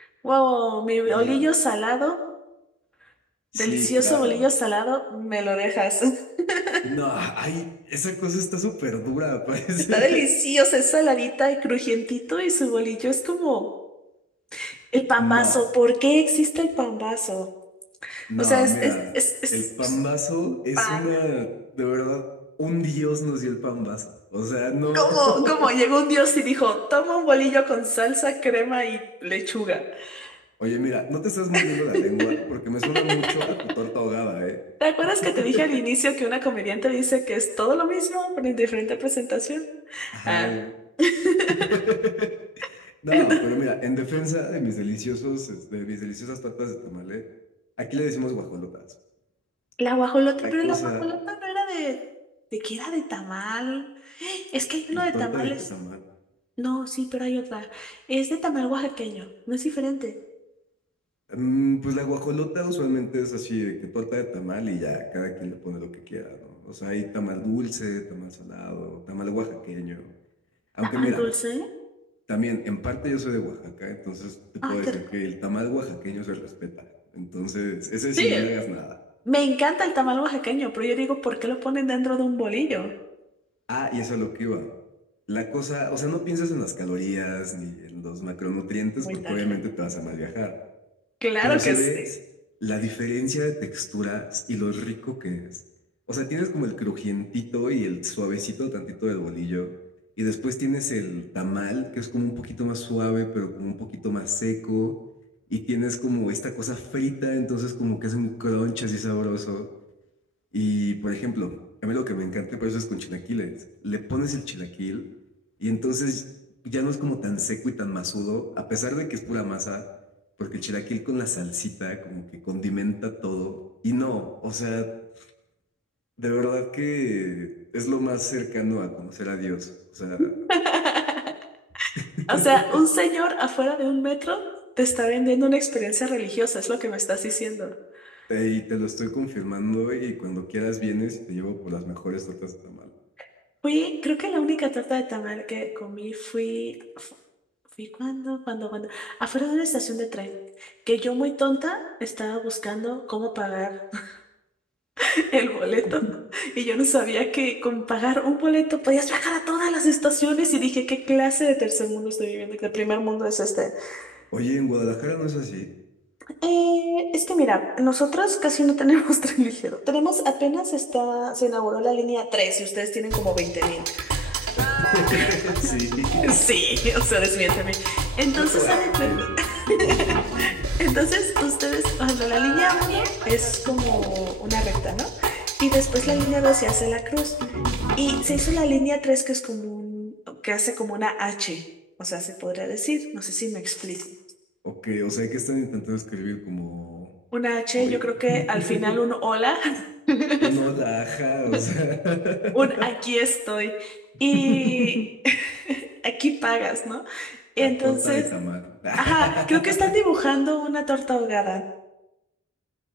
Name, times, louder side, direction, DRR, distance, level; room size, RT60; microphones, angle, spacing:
voice 1, 0.2-2.2 3.5-6.9 9.9-13.7 14.5-17.5 18.0-19.5 19.8-19.9 20.4-21.1 24.9-30.4 31.5-32.1 32.9-33.3 34.8-40.5 41.0-41.7 43.1-43.4 49.8-50.7 51.0-52.0 52.5-55.6 56.6-60.1 70.8-71.7 74.6-74.8 78.2-78.5 79.3-82.9 89.0-89.4 91.2-92.0 130.2-131.2 131.8-131.9 132.3-134.4 134.8-138.2 143.6-147.1 147.8-154.2 155.0-156.0 156.3-164.2 166.4-174.5 175.1-175.3 176.2-187.6 188.0-191.6 192.0-194.1 197.3-199.8 200.1-200.5 201.5-201.6 202.5-205.0 205.2-208.3 209.0-211.6, right 1 dB, 5° left, 3 dB, 2.4 m, -24 dB
voice 2, 1.1-1.5 3.5-4.3 6.8-10.2 15.2-15.5 18.3-19.1 19.5-21.5 21.7-22.2 22.6-24.0 24.3-25.7 30.6-34.6 35.4-35.6 40.1-40.7 41.7-42.3 42.6-47.2 47.8-48.8 50.4-51.0 54.9-56.0 61.3-70.1 70.8-71.2 72.3-74.3 74.7-76.7 77.1-78.9 83.7-84.7 85.3-90.5 91.4-92.0 92.6-95.5 96.1-99.7 100.2-104.9 105.5-109.7 110.5-111.6 111.8-113.5 113.8-115.0 115.6-116.2 116.6-119.8 120.4-124.9 126.2-129.7 129.9-130.3 132.3-132.4 132.7-132.8 138.3-142.9 156.0-156.1 164.3-165.7 174.5-176.2 178.4-179.4 185.9-186.2 188.2-188.5 194.6-197.1 197.8-197.9 198.3-198.4 198.7-198.9 200.4-202.8 204.3-205.1 207.6-209.6, left 1 dB, 60° left, 6 dB, 2.3 m, -27 dB
sound 1, 173.1-188.6, right 3 dB, 85° right, 3.6 m, -26 dB
29.0 x 15.5 x 5.7 m, 0.89 s
head